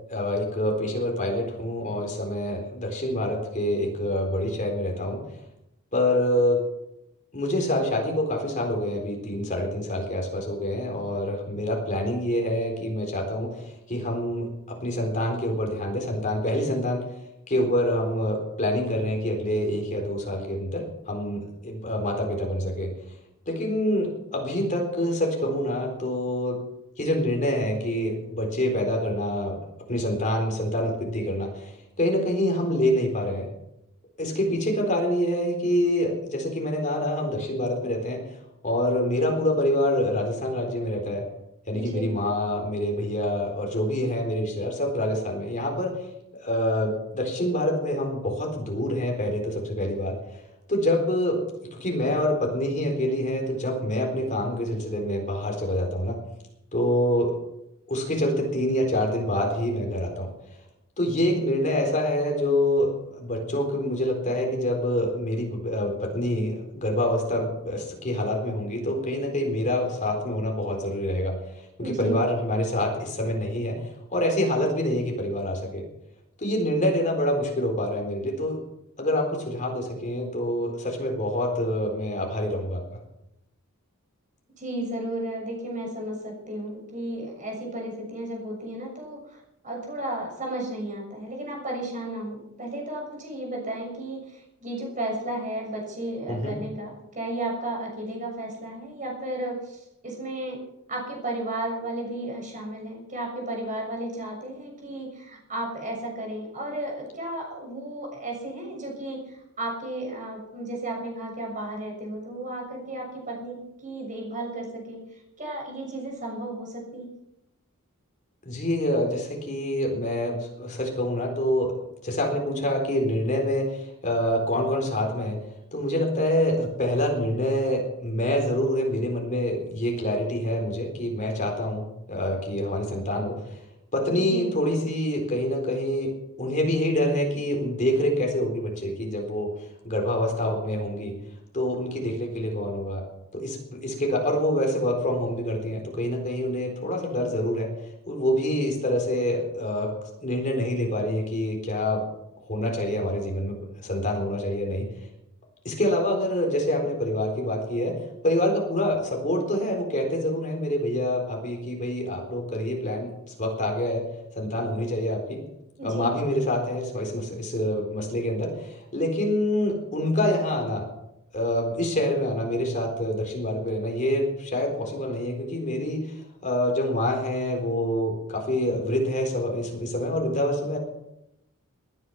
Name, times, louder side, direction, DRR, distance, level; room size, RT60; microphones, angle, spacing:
voice 1, 0.1-5.2 5.9-6.6 7.3-17.0 17.5-22.9 23.5-26.6 27.0-29.6 29.9-31.7 32.0-33.5 34.2-38.2 38.6-41.3 41.7-45.9 46.4-50.2 50.7-51.4 51.7-56.2 56.7-57.3 57.9-60.3 61.0-71.4 71.8-73.8 74.1-75.9 76.4-78.6 79.0-82.8 96.3-96.6 118.5-121.7 122.0-125.4 125.7-133.4 133.9-136.1 136.4-139.5 139.8-141.1 141.5-143.0 143.3-147.7 148.1-149.9 150.2-152.1 152.4-154.9 155.6-158.0 158.2-163.1 163.4-164.0 164.4-165.4 165.8-170.9 171.3-176.1 176.4-180.8, left 1 dB, 35° left, 1 dB, 4.1 m, -26 dB
voice 2, 41.7-42.0 71.8-72.2 84.6-100.6 100.9-115.0 115.4-117.1 134.1-134.5 165.8-166.1, right 1 dB, 35° right, 0 dB, 6.5 m, -33 dB
19.0 x 10.0 x 5.9 m, 0.84 s
head